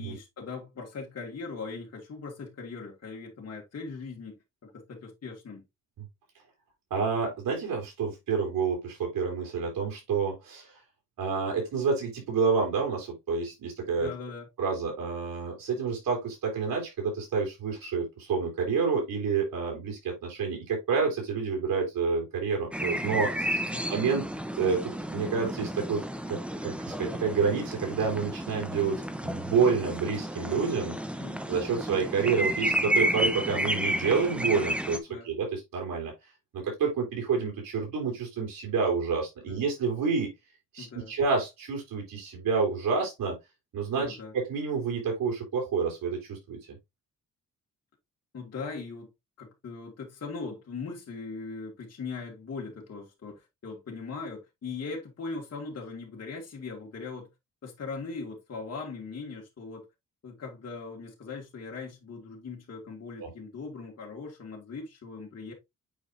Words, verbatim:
И ш тогда бросать карьеру, а я не хочу бросать карьеру, а это моя цель жизни- как-то стать успешным. А знаете, во что в первую голову пришло, первая мысль о том, что, а, это называется "идти по головам", да, у нас вот по есть есть такая Да-да-да. фраза. А, с этим же сталкиваются так или иначе, когда ты ставишь выше условную карьеру или, а, близкие отношения. И, как правило, кстати, люди выбирают, э, карьеру. Вот, но момент, э, тут, мне кажется, есть такой, как как сказать, такая граница, когда мы начинаем делать больно близким людям за счет своей карьеры. Вот если до той поры, пока мы не делаем больно, то it's Да, окей, да, то есть нормально. Но как только мы переходим эту черту, мы чувствуем себя ужасно. И да, если вы да, сейчас чувствуете себя ужасно, ну, значит, да-да. как минимум, вы не такой уж и плохой, раз вы это чувствуете. Ну да, и вот как-то вот это всё равно вот мысли, э, причиняют боль от этого, что я вот понимаю. И я это понял всё равно даже не благодаря себе, а благодаря вот со стороны, вот словам и мнению, что вот, э, когда вот мне сказали, что я раньше был другим человеком, более таким добрым, хорошим, отзывчивым, приятным.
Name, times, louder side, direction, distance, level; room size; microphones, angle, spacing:
voice 1, 0.0-4.3 4.6-5.6 14.0-14.5 23.7-23.9 31.2-31.4 35.1-35.3 39.5-39.6 40.8-41.1 44.0-44.3 48.3-49.1 49.4-57.3 57.6-59.9 60.2-65.5, left 4 dB, 50° left, 2.5 m, -40 dB
voice 2, 6.9-10.7 11.2-14.1 14.6-23.6 23.9-24.3 24.6-31.0 31.5-36.1 36.5-40.3 40.7-43.4 43.7-46.6 63.2-63.3, right 5 dB, 85° right, 3.7 m, -29 dB
sound 1, 22.7-35.0, right 1 dB, 5° right, 0.9 m, -31 dB
8.1 x 4.9 x 2.7 m
cardioid pair, 105°, 33 cm